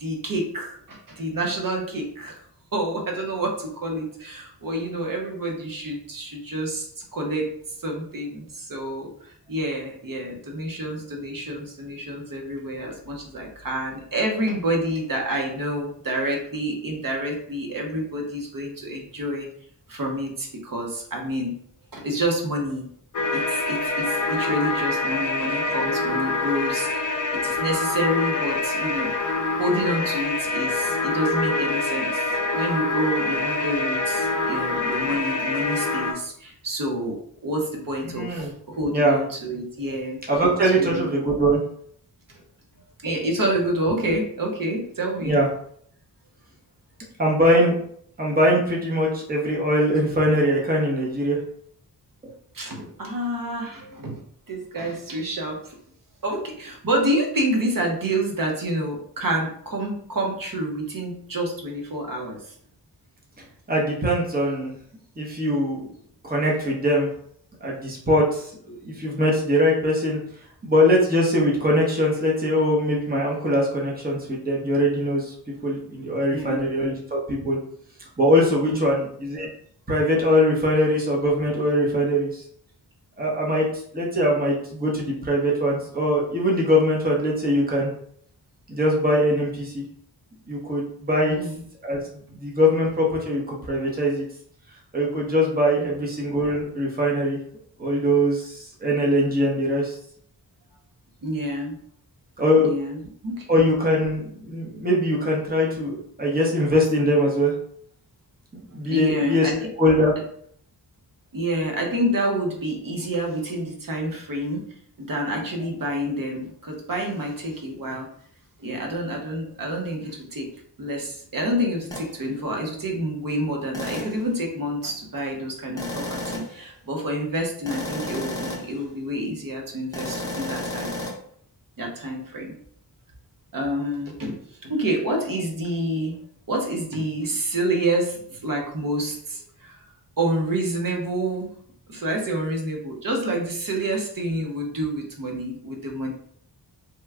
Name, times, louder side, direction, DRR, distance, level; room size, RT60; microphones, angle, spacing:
voice 1, 0.0-2.3 2.7-7.5 7.8-19.5 19.9-21.5 21.9-22.9 23.3-29.1 29.6-40.2 40.6-41.1 42.3-42.4 43.0-45.4 52.5-54.2 54.5-55.8 56.2-62.4 76.3-76.7 78.6-78.9 91.3-91.6 95.8-96.0 101.2-101.8 102.6-103.6 108.9-109.6 111.3-114.7 115.0-118.1 118.6-120.5 120.8-130.9 131.8-132.6 133.5-136.2 136.5-139.8 140.2-141.5 141.9-146.1, right 1 dB, 50° right, 1 dB, 0.9 m, -28 dB
sound 1, 23.1-36.1, left 3 dB, 45° left, 0.5 m, -25 dB
voice 2, 38.0-38.5 38.9-39.2 40.3-41.6 45.3-45.5 47.2-47.8 48.2-51.4 63.7-64.7 65.2-65.8 66.2-67.1 67.6-70.2 70.6-75.3 75.6-77.6 78.2-79.5 79.9-82.4 83.2-83.6 83.9-87.9 88.7-89.8 90.5-91.4 91.8-92.0 92.4-94.2 94.9-97.4 97.8-100.0 102.4-102.7 103.5-107.5 108.5-110.1, equal, 20° right, -3 dB, 0.9 m, -22 dB
sound 2, 121.9-122.1 123.7-124.2 125.8-126.6 127.7-128.8 129.9-131.1, left 1 dB, 10° left, 0.8 m, -32 dB
3.0 x 2.2 x 3.4 m, 0.64 s
wide cardioid pair, 80°, 43 cm